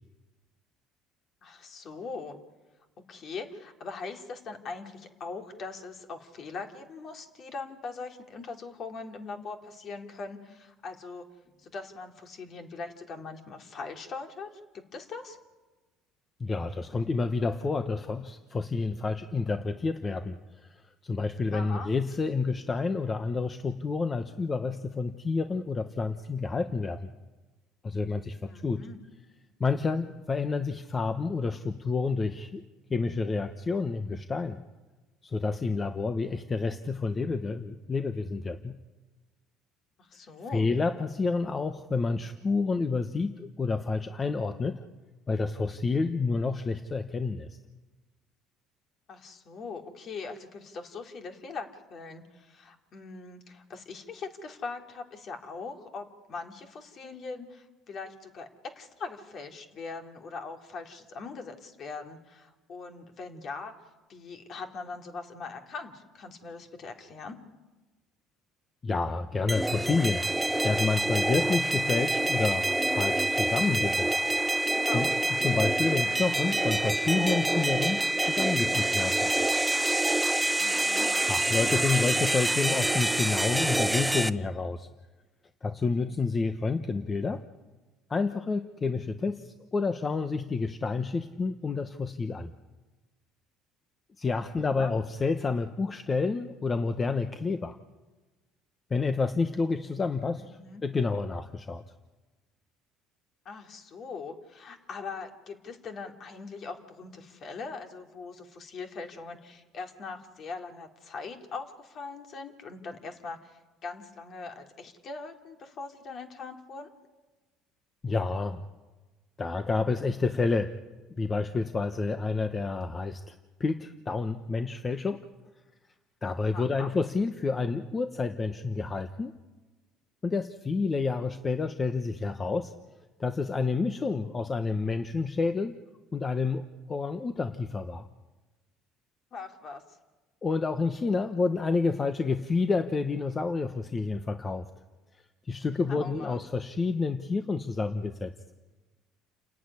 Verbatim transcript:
Ach so, okay. Aber heißt das dann eigentlich auch, dass es auch Fehler geben muss, die dann bei solchen Untersuchungen im Labor passieren können? Also, sodass man Fossilien vielleicht sogar manchmal falsch deutet? Gibt es das? Ja, das kommt immer wieder vor, dass Fos Fossilien falsch interpretiert werden. Zum Beispiel, wenn Aha, Risse im Gestein oder andere Strukturen als Überreste von Tieren oder Pflanzen gehalten werden. Also wenn man sich vertut. mhm. Manchmal verändern sich Farben oder Strukturen durch chemische Reaktionen im Gestein, sodass sie im Labor wie echte Reste von Lebewe Lebewesen wirken. Ach so. Fehler passieren auch, wenn man Spuren übersieht oder falsch einordnet, weil das Fossil nur noch schlecht zu erkennen ist. Ach so, okay, also gibt es doch so viele Fehlerquellen. Hm, was ich mich jetzt gefragt habe, ist ja auch, ob manche Fossilien vielleicht sogar extra gefälscht werden oder auch falsch zusammengesetzt werden. Und wenn ja, wie hat man dann sowas immer erkannt? Kannst du mir das bitte erklären? Ja, gerne Fossilien werden manchmal wirklich gefälscht oder falsch zusammengesetzt. Zum, Oh, zum Beispiel wenn Knochen von verschiedenen Tieren zusammengefügt werden. mhm. Fachleute finden solche Fälschungen oft mit genauen Untersuchungen heraus. Dazu nutzen sie Röntgenbilder, einfache chemische Tests oder schauen sich die Gesteinsschichten um das Fossil an. Sie achten dabei Aha. auf seltsame Bruchstellen oder moderne Kleber. Wenn etwas nicht logisch zusammenpasst, Mhm. wird genauer nachgeschaut. Ach so. Aber gibt es denn dann eigentlich auch berühmte Fälle, also wo so Fossilfälschungen erst nach sehr langer Zeit aufgefallen sind und dann erstmal ganz lange als echt gelten, bevor sie dann enttarnt wurden? Ja, da gab es echte Fälle, wie beispielsweise einer, der heißt Piltdown-Mensch-Fälschung. Dabei wurde ein Aha. Fossil für einen Urzeitmenschen gehalten und erst viele Jahre später stellte sich heraus, dass es eine Mischung aus einem Menschenschädel und einem Orang-Utan-Kiefer war. Ach was. Und auch in China wurden einige falsche gefiederte Dinosaurierfossilien verkauft. Die Stücke Oh wurden aus Mann. verschiedenen Tieren zusammengesetzt.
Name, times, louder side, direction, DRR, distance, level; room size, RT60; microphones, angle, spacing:
voice 1, 1.4-2.4 3.1-11.2 11.6-15.4 21.5-21.9 28.5-29.0 40.0-40.7 49.1-67.4 74.9-75.1 80.6-81.1 94.5-95.0 100.4-100.8 103.4-116.9 126.5-126.9 139.3-140.0 145.8-146.4, left 4 dB, 45° left, 4 dB, 3.0 m, -41 dB
voice 2, 16.4-27.1 27.8-28.9 29.6-32.6 32.9-34.6 35.2-38.8 40.5-44.8 45.3-47.6 68.8-74.2 74.6-75.1 75.4-79.3 81.2-84.9 85.6-87.4 88.1-92.5 94.2-97.8 98.9-101.8 118.0-118.6 119.4-120.8 121.1-125.2 126.2-129.3 130.2-132.7 133.2-135.7 136.1-138.1 140.4-144.7 145.4-148.3, left 4 dB, 25° left, 8 dB, 1.1 m, -29 dB
sound 1, 69.5-84.3, right 1 dB, 5° right, 0.7 m, -27 dB
29.5 x 11.0 x 9.9 m, 1.2 s
cardioid pair, 110°, 0 cm